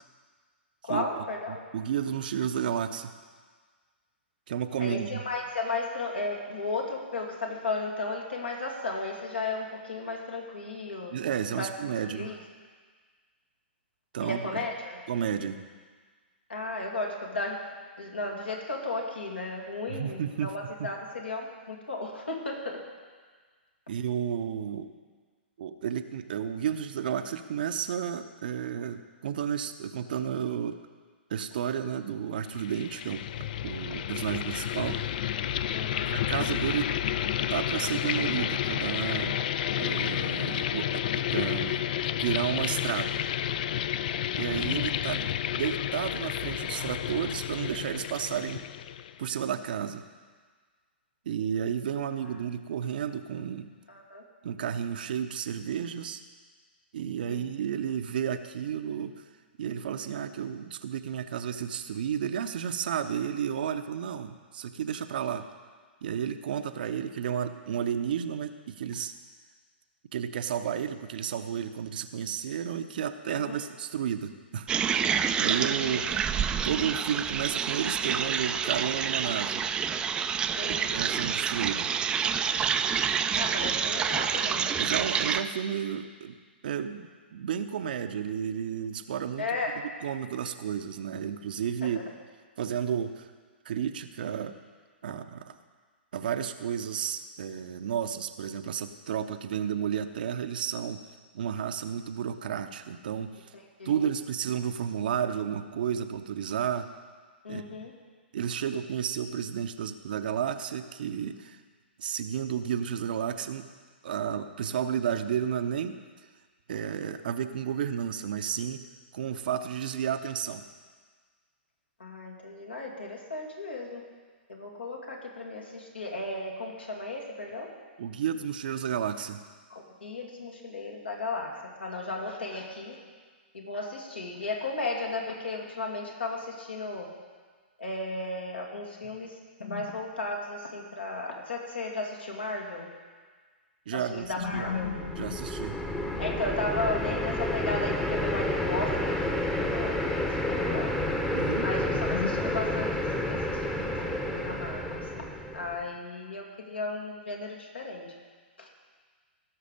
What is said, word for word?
Qual? O, Perdão? o Guia dos Mochileiros da Galáxia, que é uma Aí esse é comédia. mais, é mais, tran- é, o outro, pelo que você tá me falando, então, ele tem mais ação. Esse já é um pouquinho mais tranquilo, É, isso é mais mais comédia. simplista. Ele é Então, comédia? comédia. Ah, eu gosto de dar, não, do jeito que eu tô aqui, né? Ruim, dar umas risadas seria muito bom. E o, o- ele, é, o Guia dos Mochileiros da Galáxia ele começa é, contando, a, his- contando a história, né, do Arthur Dent, que é o, o personagem principal, que a casa dele tá para ser demolida, para virar uma estrada. E aí ele tá deitado na frente dos tratores para não deixar eles passarem por cima da casa. E aí vem um amigo dele correndo com um carrinho cheio de cervejas, e Sim. aí ele vê aquilo, e aí ele fala assim, ah, que eu descobri que minha casa vai ser destruída. Ele, ah, você já sabe. Aí ele olha e fala, não, isso aqui deixa pra lá. E aí ele conta pra ele que ele é um um alienígena, mas, e que eles e que ele quer salvar ele, porque ele salvou ele quando eles se conheceram, e que a Terra vai ser destruída. E aí o, todo o filme começa com eles pegando carona numa nave, e a Terra sendo destruída. Ah, parece ser legal também. Mas é um, mas é um filme é, bem comédia, ele, ele explora muito o lado É. cômico das coisas, né? Inclusive fazendo crítica a, a várias coisas é, nossas. Por exemplo, essa tropa que vem demolir a Terra, eles são uma raça muito burocrática, então tudo eles Entendi. precisam de um formulário, de alguma coisa para autorizar. Uhum. Eles chegam a conhecer o presidente das- da, galáxia, que, seguindo o Guia do X da Galáxia, a principal habilidade dele não é nem é, a ver com governança, mas sim com o fato de desviar a atenção. Ah, entendi. Não, é interessante mesmo. Eu vou colocar aqui pra mim assistir. É, como que chama esse, perdão? O Guia dos Mochileiros da Galáxia. O Guia dos Mochileiros da Galáxia. Tá, não, já anotei aqui e vou assistir. E é comédia, né? Porque ultimamente eu tava assistindo é, alguns filmes mais voltados assim pra. Você você já assistiu Marvel? Já, Os já filmes da assisti. Marvel? Já assisti. É, então, eu tava bem nessa pegada aí porque meu marido gosta muito de filme, de super-herói. Aí a gente tava assistindo bastante esses, esses filmes do, da Marvel, assim. Aí eu queria um gênero diferente.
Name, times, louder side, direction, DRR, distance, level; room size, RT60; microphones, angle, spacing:
voice 1, 0.8-1.6 4.8-11.1 11.6-11.7 12.0-12.4 14.2-15.0 16.5-17.6 18.0-22.8 35.7-36.2 52.2-52.4 53.9-54.2 57.3-57.5 73.5-73.6 80.6-81.0 83.3-84.7 89.4-89.8 91.8-91.9 103.5-104.0 107.4-107.9 122.0-124.0 124.5-127.7 129.7-133.0 133.5-137.1 137.8-139.3 139.6-142.9 143.9-145.4 146.1-150.9 151.6-158.1 158.6-158.7, left 3 dB, 75° left, 1 dB, 2.3 m, -34 dB
voice 2, 1.5-3.1 4.5-5.2 11.1-12.3 14.1-14.6 15.1-15.6 19.9-20.5 20.8-20.9 23.9-24.9 25.6-30.8 31.3-33.2 33.6-35.0 36.1-36.9 37.5-39.4 39.8-41.8 42.2-43.3 44.4-48.6 49.2-50.0 51.3-53.7 54.4-56.2 56.9-59.2 59.6-65.4 66.0-69.1 70.1-74.7 75.4-76.3 76.6-79.6 80.7-81.9 84.8-89.4 90.0-92.0 92.6-93.3 93.6-94.5 95.0-95.5 96.1-101.0 101.3-103.5 103.8-106.9 107.5-107.9 108.3-111.6 112.0-113.7 114.0-116.0 116.7-118.9 119.1-120.6 128.0-129.4 143.9-144.7 145.2-145.8 151.3-151.7, right 8 dB, 55° right, 8 dB, 0.7 m, -32 dB
sound 1, 32.5-49.2, left 11 dB, 45° left, 0.4 m, -31 dB
sound 2, 74.7-85.4, right 7 dB, 15° right, 0.4 m, -28 dB
Spooky Hum, 144.4-155.8, left 1 dB, 5° left, 1.0 m, -30 dB
17.5 x 6.7 x 5.2 m, 1.5 s
figure-of-eight pair, 115°, 6 cm